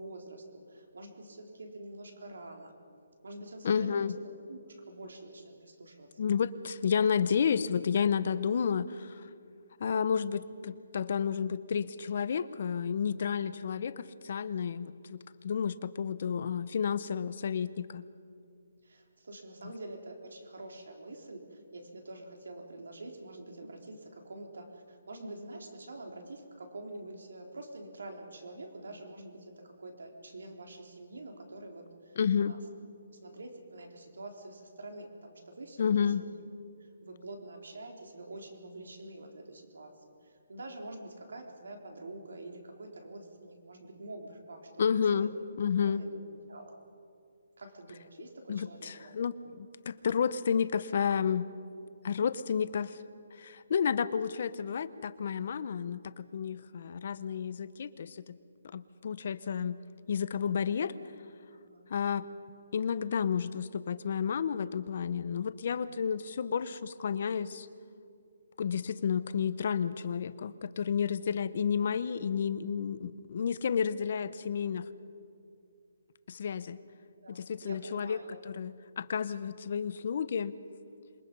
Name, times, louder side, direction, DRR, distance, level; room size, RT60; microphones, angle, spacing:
voice 1, 0.0-2.7 3.2-4.1 4.5-6.1 18.8-32.2 32.5-32.6 33.2-36.3 36.8-39.9 40.2-44.8 45.1-45.3 45.9-46.2 46.5-46.7 47.6-49.1 61.5-61.9 77.2-78.4, right 2 dB, 85° right, 2 dB, 3.8 m, -46 dB
voice 2, 3.6-4.1 6.2-9.2 9.8-18.0 32.2-32.6 35.8-36.2 44.8-45.3 45.6-46.0 48.5-51.4 52.0-53.0 53.4-58.2 58.7-59.8 60.1-60.9 61.9-62.3 62.7-67.7 68.6-74.9 76.3-76.8 77.3-78.2 78.5-80.6, left 7 dB, 45° left, 14 dB, 0.8 m, -31 dB
27.0 x 22.5 x 5.4 m, 2.4 s
hypercardioid pair, 170°, 0 cm